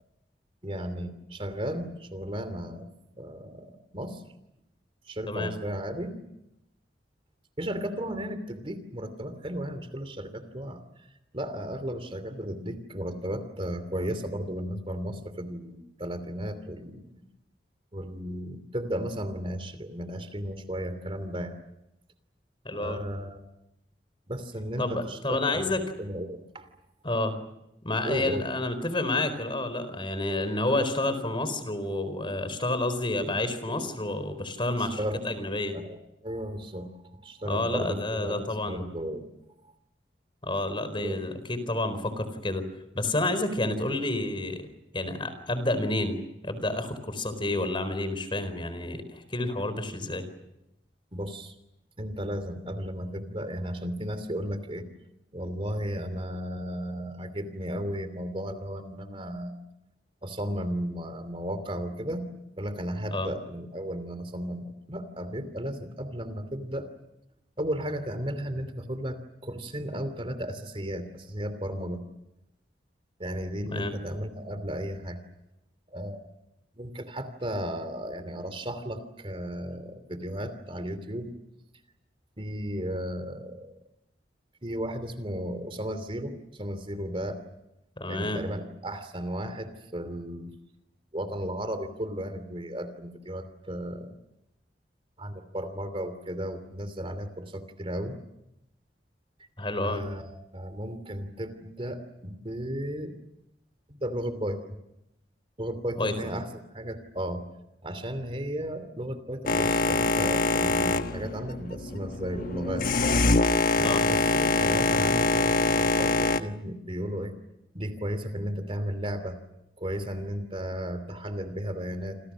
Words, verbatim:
يعني شغال شغلانة في مصر، في شركة تمام. مصرية عادي. في شركات طبعا يعني بتديك مرتبات حلوة، يعني مش كل الشركات بتوع، لا أغلب الشركات بتديك مرتبات آه، كويسة برضو بالنسبة لمصر، في الثلاثينات وال... وال... تبدأ مثلا من عشرين من عشرين وشوية الكلام ده يعني. حلو قوي. آه بس إن أنت طب طب انا تشتغل عايزك. اه مع قول هي- قول. انا متفق معاك. اه لا يعني ان هو اشتغل في مصر واشتغل، قصدي ابقى عايش في مصر وبشتغل مع تشتغل شركات اجنبيه. أيوه بالظبط، اه تشتغل لا، برضه ده ده فريلانس طبعا. برضه. اه لا، ده اكيد طبعا بفكر في كده. بس انا عايزك يعني تقول لي يعني ابدا منين، ابدا اخد كورسات ايه ولا اعمل ايه؟ مش فاهم يعني، احكي لي الحوار ماشي ازاي. بص، انت لازم قبل ما تبدأ، يعني عشان في ناس يقول لك ايه، والله انا عاجبني قوي موضوع اللي هو ان انا اصمم مواقع وكده، يقول لك انا هبدأ اه. من الاول ان انا اصمم. لا، بيبقى لازم قبل ما تبدأ اول حاجة تعملها ان انت تاخد لك كورسين او ثلاثة اساسيات اساسيات برمجة. يعني دي اللي انت تمام. تعملها قبل اي حاجة. آه، ممكن حتى يعني ارشح لك آه، فيديوهات على اليوتيوب. في آه، في واحد اسمه أسامة الزيرو. أسامة الزيرو ده يعني تقريبا تمام. أحسن واحد في الوطن العربي كله، يعني بيقدم فيديوهات آه، عن البرمجة وكده، وبنزل عليها كورسات كتير أوي. حلو قوي. آه، آه، ممكن تبدأ ب تبدأ بلغة بايثون. لغة بايثون هي بايثون. أحسن حاجة، اه عشان هي لغة بايثون. بص، انت الحاجات عندك متقسمة ازاي اللغات؟ اه. يعني مثلا عندك حاجة اسمها الفاست، دي بيقولوا ايه، دي كويسة في ان انت تعمل لعبة، كويسة ان انت تحلل بيها بيانات.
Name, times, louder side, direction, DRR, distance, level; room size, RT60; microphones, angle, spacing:
voice 1, 0.6-2.9 3.2-4.2 5.1-6.2 7.6-10.8 11.3-17.2 17.9-21.6 22.7-23.4 24.3-25.7 26.0-26.6 28.0-28.5 33.2-33.3 33.7-33.8 34.8-35.2 35.7-36.0 36.2-39.3 40.9-41.2 51.1-51.5 52.0-54.9 55.3-59.6 60.2-62.3 62.6-66.9 67.6-72.0 73.2-75.2 75.9-76.2 76.8-81.3 82.4-83.7 84.6-87.4 88.1-90.5 91.1-94.2 95.2-98.2 99.8-103.1 103.9-104.7 105.6-106.5 106.7-107.4 107.8-112.9 113.7-117.3 117.7-119.4 119.8-122.2, equal, 30° right, 11 dB, 3.0 m, -34 dB
voice 2, 22.6-23.0 24.8-25.8 27.0-27.4 27.8-35.7 37.4-38.8 40.4-42.7 42.9-44.7 44.9-46.2 46.4-50.2 63.1-63.3 73.7-73.9 88.0-88.4 99.6-100.0 106.0-106.3 113.8-114.0, left 2 dB, 30° left, 12 dB, 4.4 m, -29 dB
Boat Water vehicle, 109.5-116.4, left 3 dB, 50° left, 1.2 m, -24 dB
28.5 x 27.5 x 6.3 m, 0.86 s
head